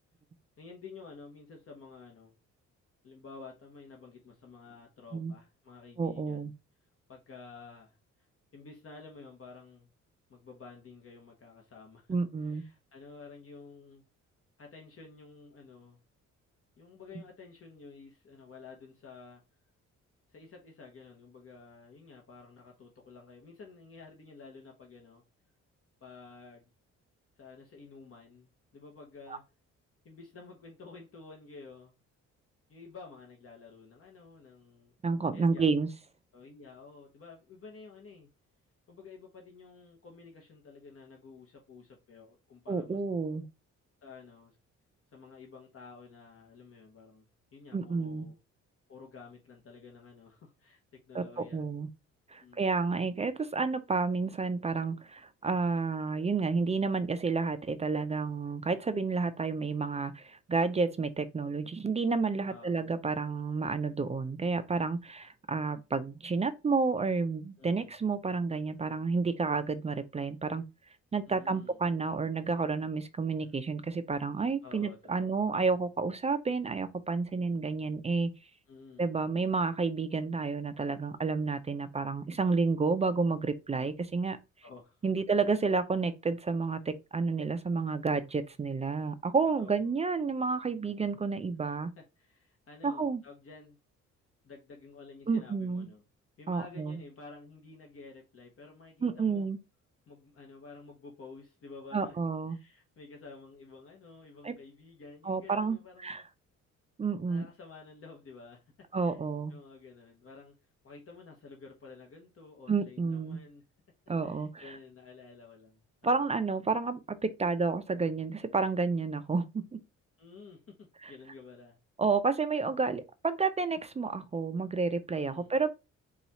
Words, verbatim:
Ganyan din yung ano, minsan sa mga ano, halimbawa, tama yung nabanggit mo sa mga Hmm. tropa, mga kaibigan. Oo. Pagka imbes na alam mo yun, parang magba-bonding kayong magkakasama. Mm. Ano, parang yung atensyon yung ano, yung kumbaga yung atensyon niyo is ano, wala dun sa sa isa't isa, gano'n. Kumbaga, yun nga, parang nakatutok lang kayo. Minsan nangyayari din yan lalo na 'pag ano, 'pag sa ano, sa inuman. 'Di ba 'pag, ah, imbes na magkuwento-kuwentuhan kayo, yung iba mga naglalaro ng ano, ng Ng ko ayan ng nga, games. oh, yun nga, oo. 'Di ba iba na yung ano, eh, kumbaga iba pa din yung komunikasyon talaga na nag-uusap-usap kayo kumpara mo Oo. sa ano, sa mga ibang tao na alam mo yun, parang yun nga, Mm. puro puro gamit lang talaga ng ano, teknolohiya. Totoo. Kaya Mm. nga, eh. Kaya ta's ano pa, minsan parang, ah, yun nga, hindi naman kasi lahat, eh, talagang kahit sabihin lahat tayo may mga gadgets, may technology, hindi naman lahat Oo. talaga parang maano doon. Kaya parang, ah, 'pag chinat mo or Mm. tinext mo, parang ganyan, parang hindi ka kaagad ma-reply, parang nagtatampo Mm. ka na or nagkakaroon ng miscommunication kasi parang, "Ay, Oo, totoo. pinag-ano, ayaw ko kausapin, ayaw ko pansinin," ganyan. Eh, 'di Mm. ba, may mga kaibigan tayo na talagang alam natin na parang isang linggo bago mag-reply kasi nga Oo. hindi talaga sila connected sa mga tech ano nila, sa mga gadgets nila. Ako Oo. ganyan, yung mga kaibigan ko na iba. Ano, Naku. tawag diyan, dagdagan ko lang yung sinabi mo Mm. 'no. May mga ganyan, Oo. eh, parang hindi nag-re-reply pero makikita mo Mm. mag-ano, parang magpo-post, 'di ba, parang Oo. may kasamang ibang ano, ibang Ay kaibigan, yung oo, gano'n, yung parang parang mm. nakakasama ng loob, 'di ba? Oo. Yung mga gano'n. Parang makita mo nasa lugar pala na gan'to, online Mm. naman. Oo. Yun, naalala ko lang. Parang ano, parang ap apektado ako sa ganyan kasi parang ganyan ako. Hmm, gano'n ka pala. Oo, kasi may ugali pagka tinext mo ako, magre-reply ako Mm. pero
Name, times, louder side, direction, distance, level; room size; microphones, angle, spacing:
voice 1, 0.6-2.3 3.0-6.5 7.1-8.0 8.5-9.9 10.3-12.1 12.4-14.0 14.6-16.0 16.8-19.4 20.3-25.2 26.0-26.7 27.4-29.5 30.0-31.9 32.7-34.9 35.3-35.6 36.3-38.3 38.9-43.0 44.0-44.6 45.1-47.3 47.5-48.3 48.9-51.7 52.4-52.7 62.5-62.9 67.6-67.9 71.3-71.8 73.4-73.5 74.6-75.4 78.7-79.2 84.6-85.1 89.6-89.9 92.0-93.8 94.4-96.0 96.4-99.5 100.1-102.2 102.5-106.3 107.3-109.2 109.5-110.6 110.8-113.6 114.2-116.2 120.2-121.8 125.3-125.5, left 4 dB, 50° left, 1.0 m, -51 dB
voice 2, 6.0-6.5 12.1-12.6 29.3-29.4 35.0-35.9 42.7-43.4 47.7-48.3 51.1-51.2 51.5-51.9 52.3-70.6 71.1-78.3 79.0-84.4 85.0-91.9 92.8-93.2 95.3-95.9 96.5-97.0 99.0-99.6 101.9-102.6 104.4-104.5 105.3-106.2 107.0-107.5 108.9-109.5 112.7-113.4 114.1-114.6 116.0-117.0 117.4-119.8 121.0-121.1 122.0-125.7, right 4 dB, 20° right, 0.4 m, -30 dB
4.0 x 2.4 x 4.0 m
cardioid pair, 90°, 30 cm